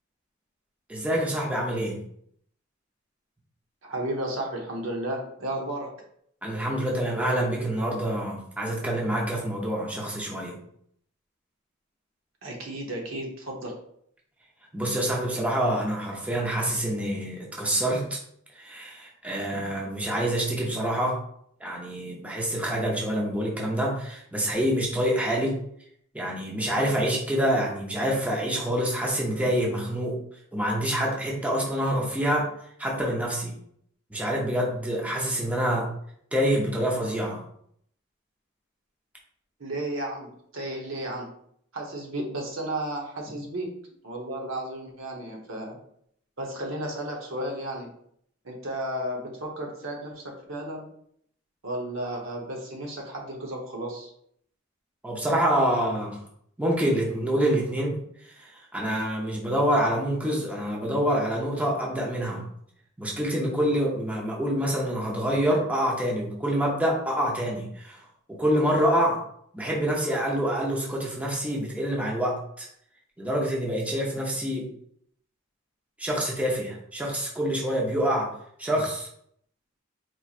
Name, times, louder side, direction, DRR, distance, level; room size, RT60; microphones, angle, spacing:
voice 1, 0.9-2.0 6.4-10.6 14.7-18.2 18.5-21.2 21.6-25.6 26.1-30.2 30.5-33.6 34.1-35.9 36.3-37.4 43.3-43.4 55.0-56.2 56.6-62.5 63.0-69.2 69.5-72.7 73.2-74.7 76.0-78.3 78.6-79.1, equal, 5° right, -3 dB, 0.6 m, -26 dB
voice 2, 3.8-5.9 12.4-13.8 19.5-19.8 39.6-41.3 41.7-43.7 44.0-45.8 46.4-47.9 48.4-50.8 51.6-54.1, right 1 dB, 70° right, -1 dB, 1.0 m, -33 dB
4.3 x 3.0 x 2.4 m, 0.68 s
head